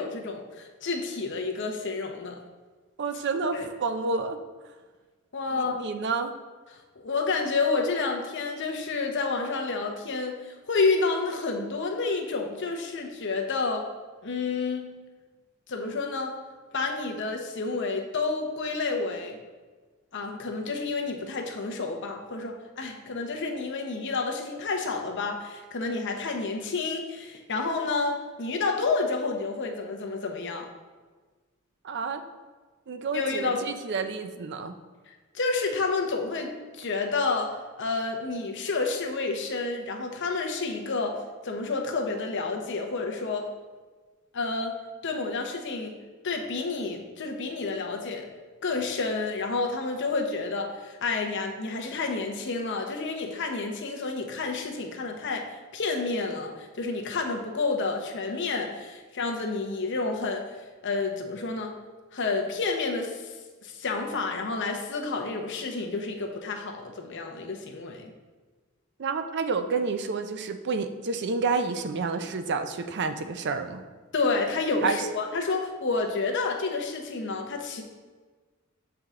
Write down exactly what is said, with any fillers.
这种具体的一个形容呢？我真的疯了。哇，你呢？我感觉我这两天就是在网上聊天，会遇到很多那一种，就是觉得，嗯，怎么说呢？把你的行为都归类为，啊，可能就是因为你不太成熟吧，或者说，哎，可能就是你因为你遇到的事情太少了吧，可能你还太年轻，然后呢，你遇到多了之后，你就会怎么怎么怎么样。啊，你给我举个具体的例子呢？就是他们总会觉得，呃，你涉世未深，然后他们是一个怎么说特别的了解，或者说，呃，对某样事情对比你就是比你的了解更深，然后他们就会觉得，哎呀，你还是太年轻了，就是因为你太年轻，所以你看事情看得太片面了，就是你看的不够的全面，这样子你以这种很呃怎么说呢，很片面的想法，然后来思考这种事情，就是一个不太好的怎么样的一个行为。然后他有跟你说，就是不应，就是应该以什么样的视角去看这个事儿吗？对，他有说，他说我觉得这个事情呢，它其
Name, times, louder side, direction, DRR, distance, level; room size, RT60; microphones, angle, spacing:
voice 1, 0.0-2.4 3.5-3.7 5.3-5.9 7.0-13.8 14.2-14.9 15.7-16.3 16.7-19.4 20.1-30.7 33.1-33.7 35.1-43.5 44.3-46.0 46.2-48.3 48.6-55.5 55.7-60.4 60.8-61.8 62.1-63.2 63.6-68.1 74.1-77.8, left 3 dB, 55° left, 2 dB, 0.8 m, -30 dB
voice 2, 3.0-4.4 5.5-6.3 31.8-32.2 32.9-34.8 69.0-73.8 74.8-75.1, right 4 dB, 55° right, 8 dB, 0.5 m, -29 dB
6.8 x 4.8 x 3.7 m, 1.4 s
head